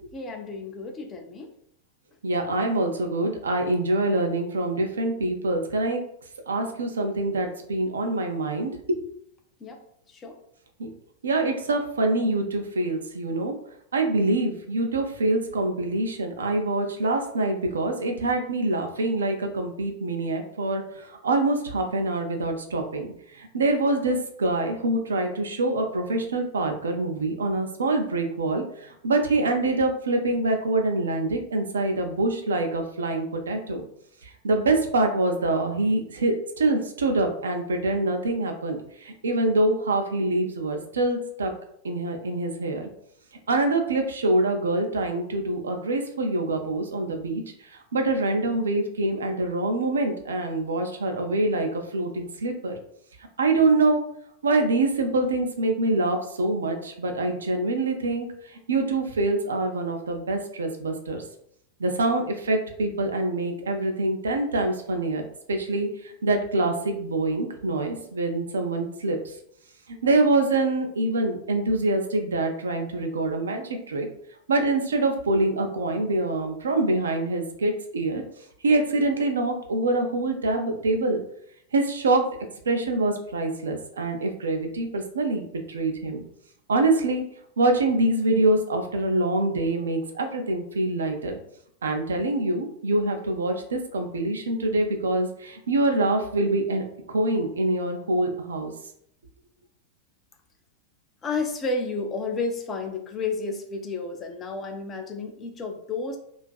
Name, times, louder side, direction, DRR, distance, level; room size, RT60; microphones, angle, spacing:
voice 1, 0.1-1.5 9.6-10.4 101.2-106.2, left 3 dB, 25° left, 4 dB, 0.4 m, -31 dB
voice 2, 2.2-6.0 6.5-9.1 10.8-10.9 11.2-13.5 13.9-33.9 34.2-41.5 41.8-42.9 43.5-47.4 47.9-52.7 53.4-54.0 54.4-61.2 61.8-65.2 65.5-69.3 70.0-74.1 74.5-78.2 78.6-81.2 81.7-82.2 82.7-86.2 86.7-87.2 87.6-91.4 91.8-98.7, right 2 dB, 70° right, 4 dB, 0.4 m, -25 dB
2.5 x 2.3 x 2.2 m, 0.70 s
figure-of-eight pair, 90°, 0 cm